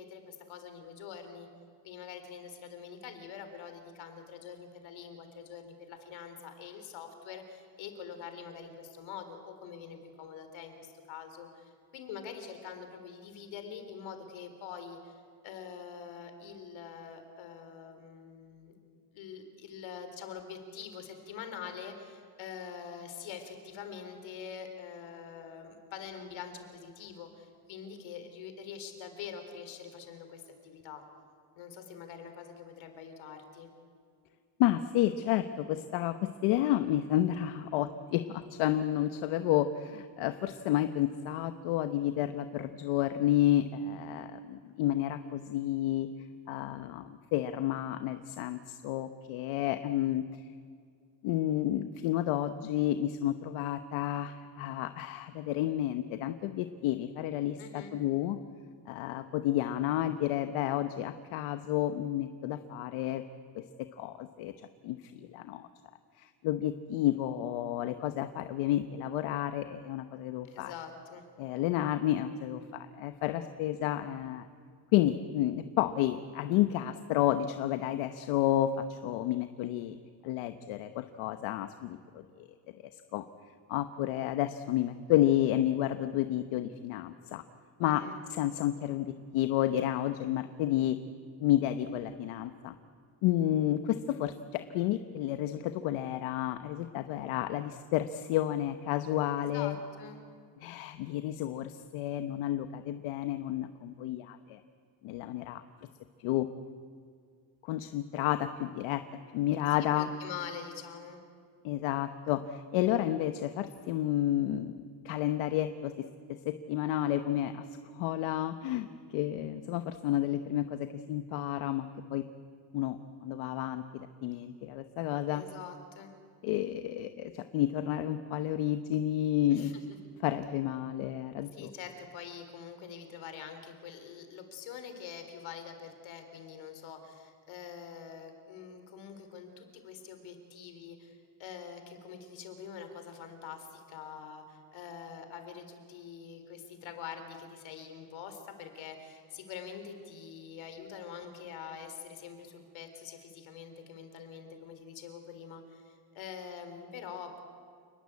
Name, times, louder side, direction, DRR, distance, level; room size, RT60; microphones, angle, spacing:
voice 1, 0.0-1.5 1.8-18.8 19.1-31.0 31.6-33.7 57.6-57.9 70.5-71.2 87.8-88.2 99.4-100.2 110.0-111.2 125.3-126.1 129.5-129.8 131.5-157.4, left 7 dB, 70° left, 7 dB, 4.1 m, -45 dB
voice 2, 34.6-36.2 36.4-46.1 46.5-50.5 51.2-58.4 58.9-63.2 63.5-63.6 64.0-64.5 64.8-65.7 66.2-70.7 71.4-74.5 74.9-80.0 80.2-82.5 82.9-83.3 83.7-87.4 87.8-88.0 88.3-91.0 91.4-92.7 93.2-99.8 100.6-104.6 105.0-105.6 106.2-106.5 107.6-109.0 109.3-110.1 111.6-116.1 116.4-117.6 117.9-122.2 122.7-125.4 126.4-129.7 130.2-131.7, left 13 dB, 90° left, 9 dB, 1.1 m, -31 dB
29.0 x 20.5 x 8.4 m, 2.2 s
cardioid pair, 165°, 48 cm